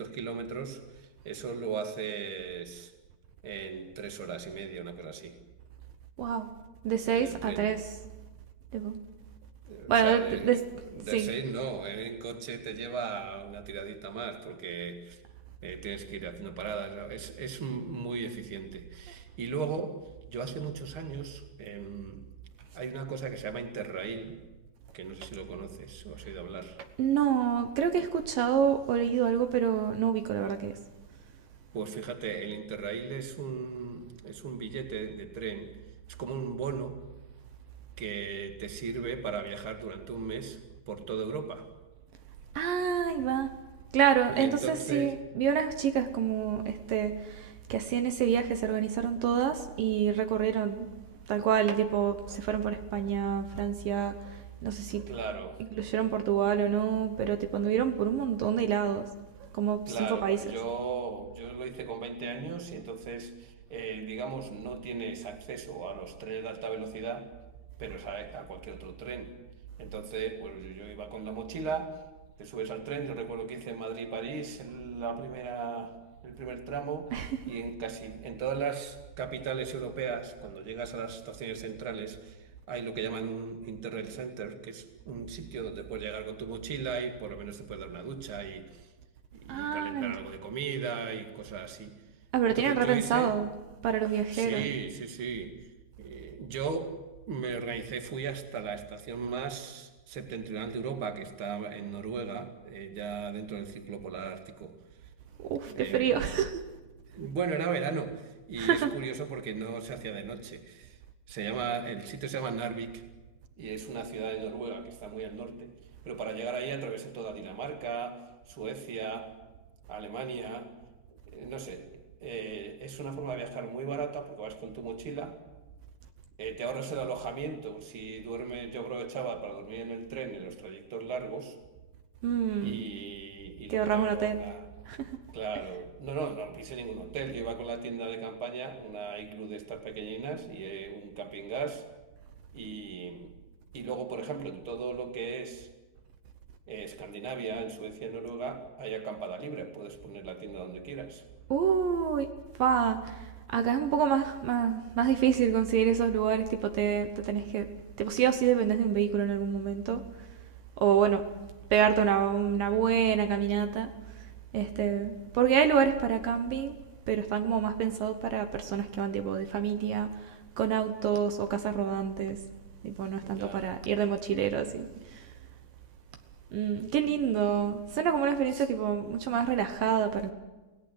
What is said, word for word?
kilómetros, eso lo haces en tres horas y media, una cosa así. Wow, de seis a tres. Digo. Bueno, o sea, de, de, de sí. seis no, en coche te lleva una tiradita más porque eh, tienes que ir haciendo paradas, es, es muy eficiente. Y luego, yo hace muchos años, eh, hay una cosa que se llama Interrail, que no sé si lo conoces o has oído hablar. No, creo que he escuchado o leído algo, pero no ubico la verdad que es. Pues fíjate, el Interrail es un, es un billete de tren, es como un bono que te sirve para viajar durante un mes por toda Europa. Ah, ahí va. Claro, entonces, entonces sí, vi unas chicas como este que hacían ese viaje, se organizaron todas y recorrieron tal cual, tipo, se fueron por España, Francia, no sé si claro. incluyeron Portugal o no, pero tipo anduvieron por un montón de lados, como claro, cinco países. Yo, yo lo hice con veinte años y entonces, eh, digamos, no tienes acceso a los trenes de alta velocidad, pero sabes, a cualquier otro tren. Entonces, pues yo iba con la mochila, te subes al tren, yo recuerdo que hice Madrid-París, la primera, el primer tramo, y en casi en todas las capitales europeas, cuando llegas a las estaciones centrales, hay lo que llaman un Interrail Center, que es un sitio donde puedes llegar con tu mochila y por lo menos te puedes dar una ducha y, y ah, calentar algo de comida y cosas así. Ah, pero tienen repensado para los viajeros. Sí, sí, sí. Eh, yo me organicé, fui hasta la estación más septentrional de Europa, que está en Noruega, eh, ya dentro del círculo polar ártico. Uf, qué eh, frío. Bueno, era verano y es curioso porque no se hacía de noche. Se llama, el sitio se llama Narvik y es una ciudad de Noruega que está muy al norte, pero para llegar ahí atravesé toda Dinamarca, Suecia, Alemania, eh, no sé, eh, es una forma de viajar muy barata porque vas con tu mochila, eh, te ahorras el alojamiento, si duermes, yo aprovechaba para dormir en el tren en los trayectos largos mm, y, y... Te ahorras un hotel. La, claro, no, no, no pisé ningún hotel, yo iba con la tienda de campaña, una iglú de estas pequeñinas y eh, un camping gas y, y luego, por ejemplo, en todo lo que es eh, Escandinavia, en Suecia y Noruega, hay acampada libre, puedes poner la tienda donde quieras. Uy, pa, acá es un poco más, más, más difícil conseguir esos lugares, tipo te, te tenés que, tipo sí o sí dependés de un vehículo en algún momento, o bueno, pegarte una, una buena caminata. Este, porque hay lugares para camping, pero están como más pensados para personas que van tipo de familia, con autos o casas rodantes, tipo no es tanto claro. para ir de mochilero así. Mm, qué lindo, suena como una experiencia tipo mucho más relajada para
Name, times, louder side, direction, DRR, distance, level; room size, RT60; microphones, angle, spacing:
voice 1, 0.0-2.9 3.4-5.4 7.0-7.7 9.7-10.6 10.9-15.2 15.6-20.0 20.3-22.2 22.7-24.4 24.9-26.8 31.7-35.7 36.1-37.0 38.0-40.6 40.9-41.7 44.3-45.2 55.1-55.6 59.9-67.3 67.8-69.3 69.8-72.0 72.4-75.9 76.2-77.1 77.5-88.9 89.3-92.0 92.4-93.3 94.1-95.6 96.0-97.0 97.3-104.7 105.7-106.4 107.1-111.0 111.3-113.0 113.6-115.8 116.0-119.3 119.9-120.7 121.1-125.4 126.4-131.6 132.6-134.7 135.3-141.8 142.5-143.3 143.7-145.7 146.7-151.2 173.2-173.7 178.5-178.7, right 6 dB, 40° right, 7 dB, 2.5 m, -37 dB
voice 2, 6.2-6.5 6.8-8.0 8.7-9.0 9.9-10.6 11.1-11.3 27.0-30.7 42.6-43.5 43.9-50.9 51.3-55.0 55.6-59.1 59.5-60.4 77.1-77.6 89.5-90.2 92.3-93.5 93.8-94.7 105.4-106.6 108.6-108.9 132.2-132.8 133.7-134.4 134.9-135.1 151.5-152.3 152.6-157.7 158.0-160.0 160.8-161.2 161.7-163.9 164.5-166.8 167.1-172.4 172.8-175.3 176.5-180.3, right 8 dB, 75° right, 8 dB, 2.7 m, -27 dB
27.5 x 18.0 x 8.0 m, 1.2 s
omnidirectional pair, 4.2 m